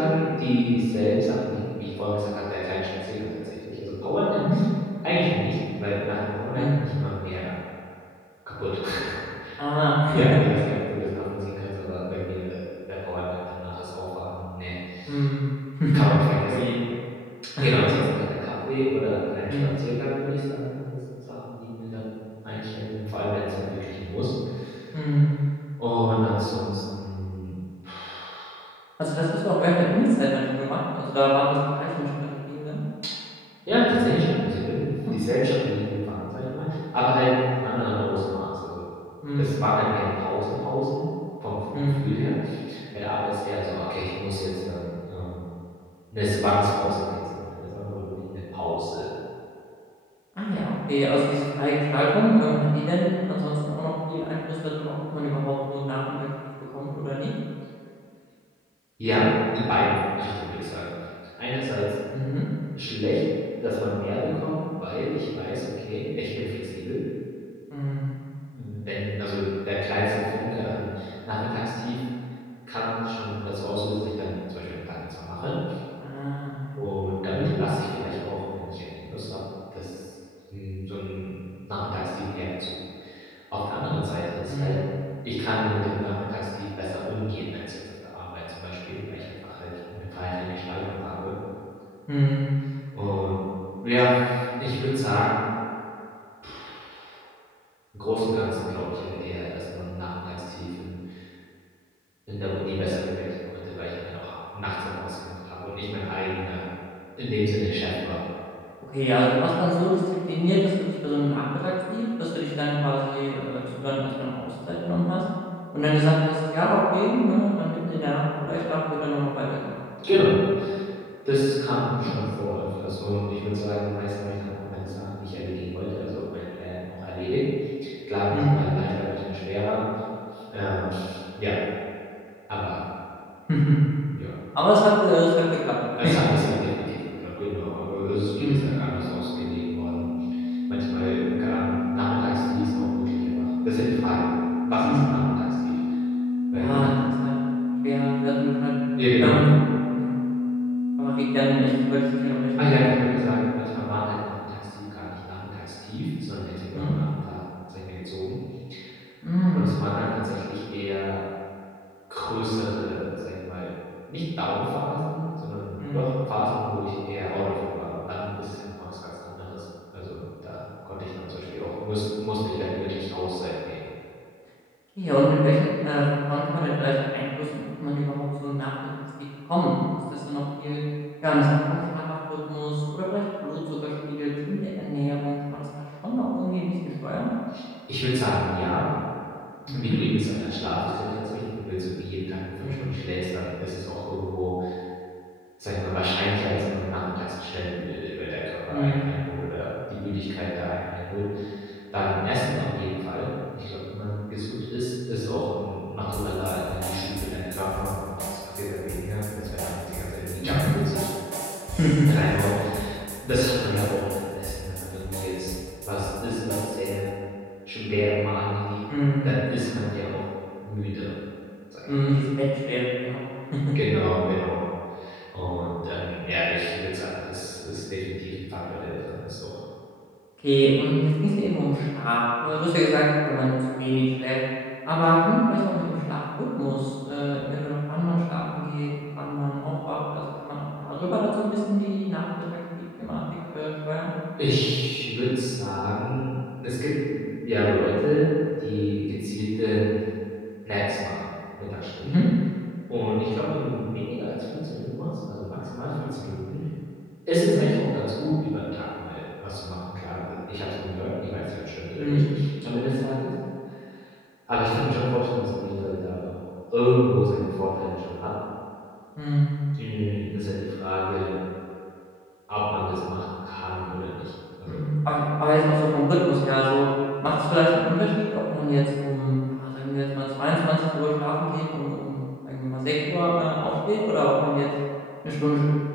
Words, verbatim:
die selben Sachen wie vorhin gesagt habe, der kleine Spaziergang tatsächlich. Also Powernap Mhm. eigentlich nicht, weil nach 'nem Powernap Mhm. bin ich immer mehr kaputt. Ah. Ja, ich weiß nicht, ob du das nachvollziehen kannst, aber bei mir der der Powernap danach das Aufwachen, ne, Mhm. kann man vergessen. Ui. Genau, ansonsten halt der Kaffee oder 'n kleiner Mhm. Spaziergang, würde ich sagen. Das sind Sachen, die mir dann einschränken, vor allem wenn's halt wirklich muss. Mhm. Und ansonsten Also, das hast du auch während der Unizeit dann schon gemacht? Also, da waren das die gleichen Strategien dann? Ja, tatsächlich schon. Also, ich bin Hm. dieselben Strategien gefahren, sage ich mal, aber halt in anderem Ausmaß. Also, Mhm. es waren halt mehr Pausen Pausen vom vom Mhm. Gefühl her. Bei der Arbeit ist eher so: „Okay, ich muss jetzt dann, ähm“ ne, es war nicht so ausgekennzeichnet. Das war einfach wirklich 'ne Pause. Ah ja, okay. Also, diese freie Gestaltung, ähm, hat die denn ansonsten auch noch viel Einfluss da drüber, ob man überhaupt so 'n Nachmittagsschlaf bekommt oder nicht? Ja, in beiden Richtungen, würde ich sagen. Einerseits Mhm. schlecht, dass man mehr bekommt, weil ich weiß: „Okay, ich bin flexibel.“ Mhm. Hm, wenn also, der kleinste Funke an Nachmittagstief kann schon dazu auslösen, dass ich dann zum Beispiel 'n Tag nichts mehr mache. Ah. Und damit Mhm. lasse ich vielleicht auch, wenn ich halt keine Lust habe, das hm, so 'n Nachmittagstief eher zu. Auf der anderen Seite ist Mhm. halt, ich kann mit dem Nachmittagstief besser umgehen als jetzt auf der Arbeit zum Beispiel, weil ich einfach halt 'ne freiere Gestaltung habe. Mhm. Und ja, ich würde sagen im Großen und Ganzen glaube ich halt eher, dass man Nachmittagstief in in der Uni besser bewältigen konnte, weil ich dann halt auch nachts etwas gemacht habe und nicht mein eigener, in dem Sinne, Chef war. Okay, also, du warst dann so diszipliniert, dass du dich bei so 'nem Nachmittagstief dass du dich dann quasi äh, dass du dann erst mal 'ne Auszeit genommen hast und dann gesagt hast: „Ja, okay, ne, dann mitten in der Nacht Podest-Schlaf“ wird dann noch mal weitergemacht. Genau. Das kam Mhm. schon vor öfters und ich würde sagen, meist habe ich dann auch meine Sachen, die ich erledigen wollte, also, mein Plan auch erledigt. Klar, Mhm. manchmal leichter, manchmal schwerer. Ähm, ja, aber ja. Aber es hat äh, es hat geklappt. Es hat es hat definitiv geklappt, genau. Aber es ist, wie Mhm. gesagt, anders ausgelegt worden. Manchmal g an Nachmittagstiefs auch wirklich einfach das ist ja die Frage, was ist 'n Mhm. Nachmittagstief? Weil Ja, man das ist halt schwer schwer zu beschreiben. Ja, genau. Ähm, ja. Aber red gern ich wollte dich nicht Ah unterbrechen. ja, ich wollte nur sagen, manchmal waren halt Nachmittagstief gar nicht Nachmittagstief, sondern hätte über Mhm. 'n Nachmittag, sage ich mal, gezogen. Und Mhm. es waren dann tatsächlich eher größere, sage ich mal, nicht Down-Phasen, sondern Mhm. doch Phasen, wo ich eher out of it war und dann ist es ja noch mal was ganz anderes. Also, da konnte ich dann zum Beispiel auch muss musste ich halt wirklich Auszeit nehmen. Okay, und mit welchen, äh, Faktoren kann man denn vielleicht beeinflussen, ob man überhaupt so 'n Nachmittagstief bekommt? Ist das dann noch viel, ja, 'ne Sache vom Schlafrhythmus oder vielleicht Blutzuckerspiegel, gesunde Ernährung? Kann man das da schon auch irgendwie 'n bisschen steuern? Ich würde sagen, ja. Wie Mhm. du eben gesagt hast, Schlaf ist, glaube ich, ganz wichtig. Wenn du jetzt irgendwie jeden Tag nur fünf Stunden Mhm. schläfst, dann ist es auch irgendwo, sage ich mal, wahrscheinlicher, dass man nachmittags schnell müde wird, weil der Körper einen Mhm. einholt oder die Müdigkeit da einen einholt. Dann Essen auf jeden Fall. Ich glaube, wenn man gesund isst, ist auch 'n natureller Energieschub für deinen Körper und das passiert halt weniger, als wenn man jetzt die ganze Zeit irgendwie Mhm. Junkfood sich reinhaut. Das hat man ja auch oft im Essen, wenn man irgendwie jetzt was isst, was sehr schwer im Magen liegt, Mhm. dann ist man ja auch müde, sage ich Mhm, mal. diese Bettschwere, genau. Genau, genau. Und dann ja, ich würde sagen, das ist definitiv 'n Faktor, der da drin ist auch. Okay, und jetzt ging's ja eben um Schlaf. Äh, du hast ja gesagt, wenn man zu wenig schläft. Aber kann man vielleicht auch mit dem Schlafrhythmus, äh, eventuell auch wann man schlafen geht, wann man aufwacht also, kann man auch darüber dann so 'n bisschen die Nachmittagstief-Thematik, äh, steuern? Ich würde sagen, es gibt ja Leute, die gezielte Naps machen, Mhm. Mittagsstunden. Und ich glaube, wenn du weniger als fünfzehn Minuten machst, also, maximal fünfzehn Minuten, ist es eigentlich auch ganz gut, über 'n Tag mal was zu machen. Klar, äh, ich habe es noch nie gehört. Ich weiß nicht, ob's stimmt oder nicht Mhm. am Ende des Tages. Aber ich kann mir schon vorstellen, dass auf jeden Fall da auch irgendwo seine Vorteile schon hat. Mhm. Hm, ist halt die Frage ob man das machen kann oder nicht. Also Mhm, aber aber jetzt auch so vom Rhythmus her, also, macht es vielleicht 'n Unterschied, ob man jetzt um, ja, sagen wir jetzt mal zweiundzwanzig Uhr schlafen geht und um, sagen wir mal sechs Uhr, äh, aufsteht oder ob man jetzt 'ne Stunde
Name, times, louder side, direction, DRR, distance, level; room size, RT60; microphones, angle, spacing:
voice 1, 0.0-4.4 5.0-7.5 8.5-9.6 10.1-15.2 15.9-16.7 17.6-22.2 22.4-24.9 25.8-27.5 27.8-28.7 33.6-38.8 39.4-41.1 41.4-41.6 42.0-45.5 46.1-49.1 59.0-60.9 61.4-62.0 62.8-63.2 63.6-67.0 68.5-72.0 72.7-75.8 76.7-79.4 79.7-80.1 80.5-81.3 81.7-84.8 85.2-87.8 88.1-91.3 92.9-93.4 93.8-95.5 96.4-97.2 97.9-101.3 102.3-106.6 107.2-108.2 120.0-120.9 121.2-129.8 130.3-131.6 132.5-132.8 134.1-134.3 136.0-144.3 144.7-146.0 146.5-146.8 149.0-149.4 152.6-157.4 157.7-158.4 158.7-159.0 159.5-161.2 162.1-163.7 164.1-169.6 169.9-173.9 187.5-188.9 189.7-194.8 195.6-208.1 208.4-211.1 212.1-215.5 215.9-217.1 217.7-218.8 219.2-220.2 220.7-221.1 221.7-222.1 223.7-224.6 224.9-229.6 243.4-243.5 244.4-246.3 246.6-248.3 248.6-250.0 250.7-251.2 251.6-252.3 252.9-256.6 257.3-263.3 263.7-263.8 264.5-268.3 269.8-271.4 272.5-274.3 274.6-274.8, equal, 15° right, -10 dB, 1.0 m, -28 dB
voice 2, 6.5-6.9 9.6-10.2 15.1-15.5 15.8-16.0 16.5-16.8 17.6-17.7 19.5-19.8 24.9-25.4 29.0-32.1 32.5-32.8 35.1-35.2 39.2-39.6 41.7-42.1 50.4-56.2 56.7-57.3 62.1-62.4 67.7-68.2 76.0-76.8 77.3-77.5 84.5-85.0 92.1-92.5 108.9-110.0 110.3-115.2 115.7-119.8 121.8-122.1 128.3-128.6 133.5-133.8 134.5-135.8 136.0-136.1 138.4-138.8 144.8-145.2 146.5-147.5 147.8-148.8 149.2-149.4 149.9-150.2 151.0-152.5 156.7-156.9 159.2-159.8 160.0-160.1 165.8-166.1 175.0-178.7 179.5-179.8 180.1-180.8 181.2-187.3 189.7-190.0 192.6-193.0 198.7-199.4 210.4-210.7 211.7-212.1 218.9-219.9 221.9-223.8 230.4-234.4 234.8-238.9 239.2-242.4 242.8-243.2 243.5-244.1 252.0-252.3 257.4-257.5 262.0-262.4 269.2-269.6 274.7-276.9 277.2-284.7 285.2-285.7, equal, 15° left, -7 dB, 0.5 m, -24 dB
sound 1, 137.3-153.4, left 3 dB, 75° left, 0.6 m, -27 dB
sound 2, 206.1-217.1, right 2 dB, 75° right, 0.4 m, -35 dB
3.0 x 2.0 x 3.9 m, 2.3 s
head